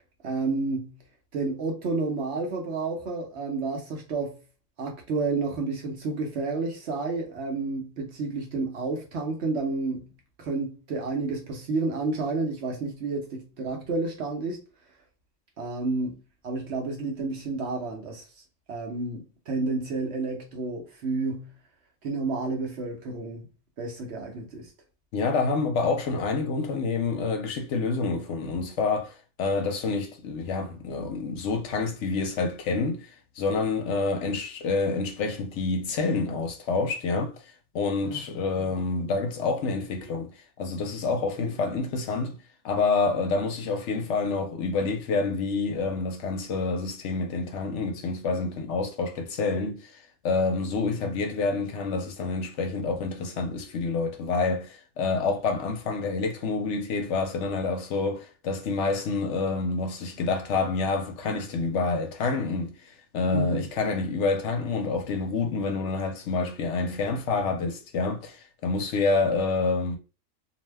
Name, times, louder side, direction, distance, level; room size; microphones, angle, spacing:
voice 1, 0.2-1.0 1.3-4.4 4.8-10.1 10.4-14.6 15.6-16.2 16.4-18.2 18.7-21.5 22.0-23.5 23.8-24.7 38.0-38.2 38.6-38.8 63.3-63.6, right 3 dB, 60° right, 1.0 m, -30 dB
voice 2, 25.1-37.3 37.7-40.3 40.6-42.4 42.6-50.0 50.2-70.0, left 4 dB, 70° left, 0.8 m, -28 dB
2.6 x 2.1 x 3.2 m
omnidirectional pair, 1.4 m